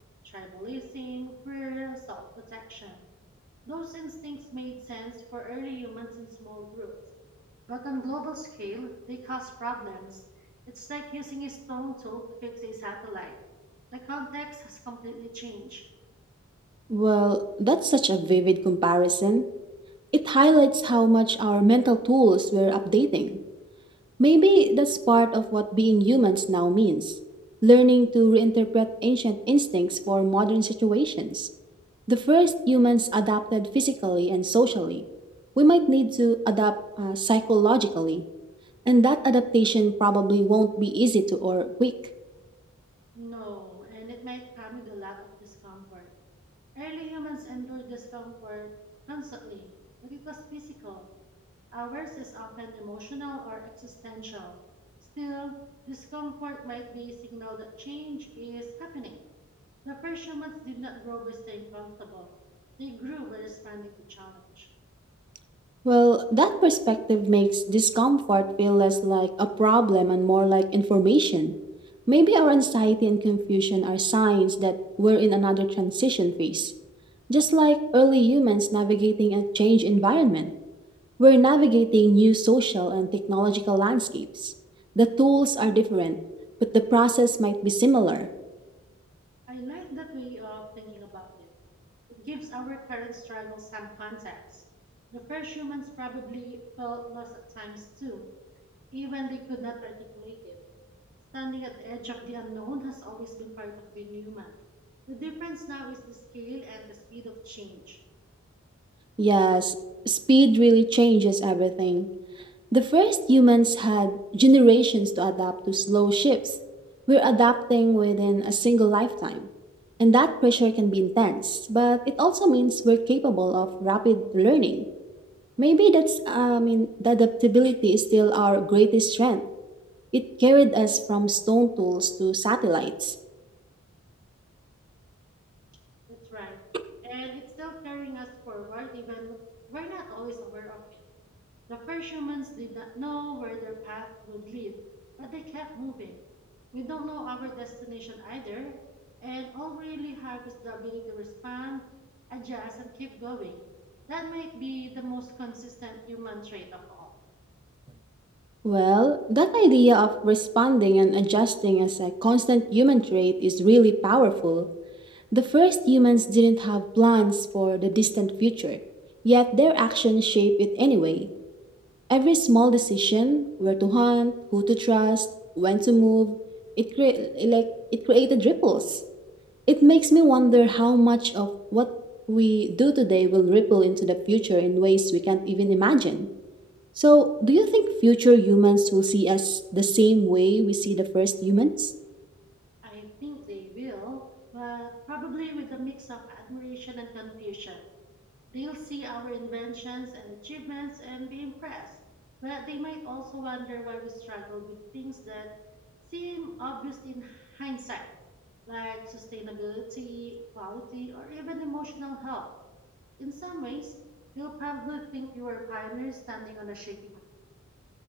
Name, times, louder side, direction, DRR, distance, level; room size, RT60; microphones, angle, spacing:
voice 1, 0.2-3.1 3.7-7.0 7.7-10.2 10.7-13.4 13.9-15.9 43.1-46.1 46.7-48.7 49.1-49.7 50.0-51.1 51.7-54.6 55.2-59.2 59.8-62.3 62.8-64.7 89.5-91.5 92.1-94.6 95.1-98.3 98.9-100.6 101.3-104.6 105.1-108.0 136.3-136.6 137.0-139.4 139.7-141.0 141.7-144.8 145.2-146.2 146.7-148.8 149.2-151.9 152.3-153.6 154.1-157.1 192.8-197.9 198.5-202.0 202.4-205.6 206.1-208.2 208.7-212.6 213.2-213.9 214.3-217.2, right 1 dB, 45° right, -2 dB, 1.0 m, -39 dB
voice 2, 16.9-19.4 20.1-23.4 24.2-27.1 27.6-31.5 32.1-35.0 35.6-38.2 38.9-41.9 65.8-71.5 72.1-76.7 77.3-80.5 81.2-84.5 85.0-86.2 86.7-88.3 109.2-109.7 110.1-112.1 112.7-116.4 117.1-119.5 120.0-124.8 125.6-129.4 130.1-133.1 158.6-164.7 165.3-168.8 169.2-171.3 172.1-175.3 175.6-176.4 176.8-177.7 177.9-179.0 179.7-181.9 182.3-186.3 187.0-191.9, right 2 dB, 20° right, 10 dB, 0.4 m, -21 dB
16.5 x 7.9 x 2.6 m, 1.2 s
head